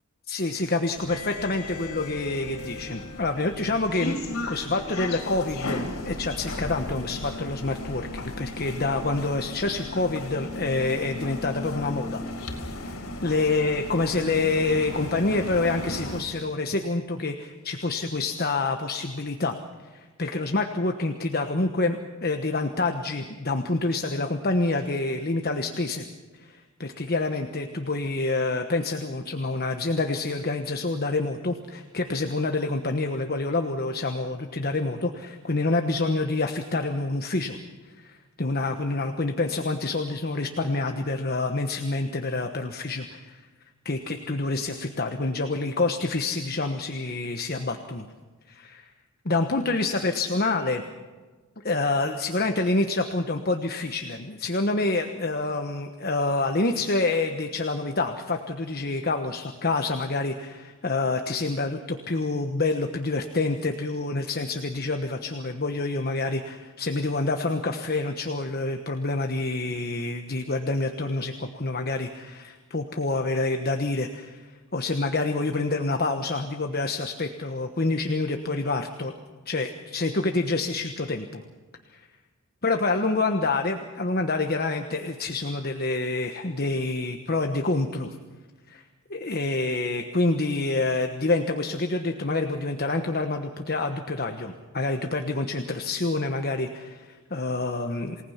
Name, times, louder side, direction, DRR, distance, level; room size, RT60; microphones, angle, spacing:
voice 1, 0.3-4.2 4.5-12.2 12.8-19.5 19.9-26.1 26.3-37.6 37.8-43.4 43.8-48.1 48.5-48.9 49.2-50.8 51.6-79.1 79.5-81.4 81.9-82.0 82.6-88.1 88.7-88.8 89.1-98.2, left 3 dB, 45° left, 5 dB, 1.2 m, -27 dB
sound 1, 0.9-16.2, left 2 dB, 75° left, 4.2 m, -35 dB
28.5 x 19.0 x 5.8 m, 1.4 s
head